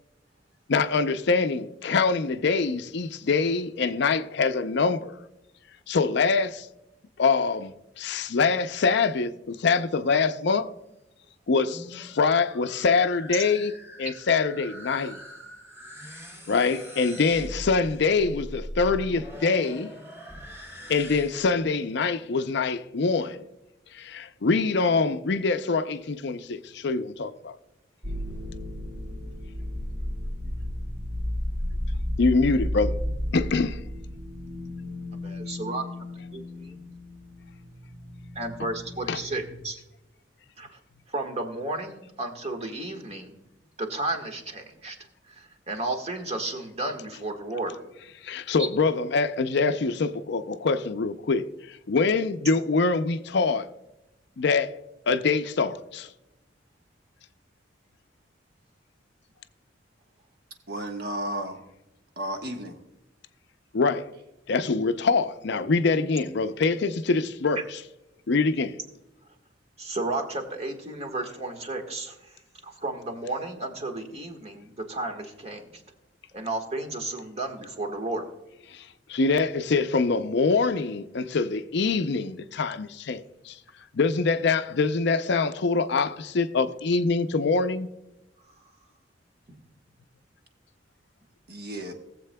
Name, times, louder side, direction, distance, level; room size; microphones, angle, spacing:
voice 1, 0.7-5.2 5.9-6.7 7.2-10.7 11.5-13.7 14.0-15.2 16.5-19.9 20.9-23.4 23.9-27.6 32.2-33.0 33.3-33.8 38.6-38.7 39.1-39.2 48.2-53.7 54.4-54.7 55.1-56.1 63.7-64.1 64.5-67.8 68.3-68.7 78.7-83.6 83.9-87.9, left 4 dB, 65° left, 0.5 m, -24 dB
sound 1, 11.7-21.6, equal, 15° right, 2.6 m, -42 dB
sound 2, 28.0-39.6, left 1 dB, 80° right, 1.6 m, -33 dB
voice 2, 35.2-35.8 36.3-36.8 38.3-39.8 40.6-40.8 41.1-43.4 43.8-45.0 45.3-47.7 69.8-72.3 72.6-75.8 76.3-78.2, right 2 dB, 35° right, 1.5 m, -33 dB
voice 3, 60.7-61.6 62.2-62.8 91.5-91.9, right 1 dB, 55° right, 1.2 m, -33 dB
19.5 x 7.5 x 2.2 m
head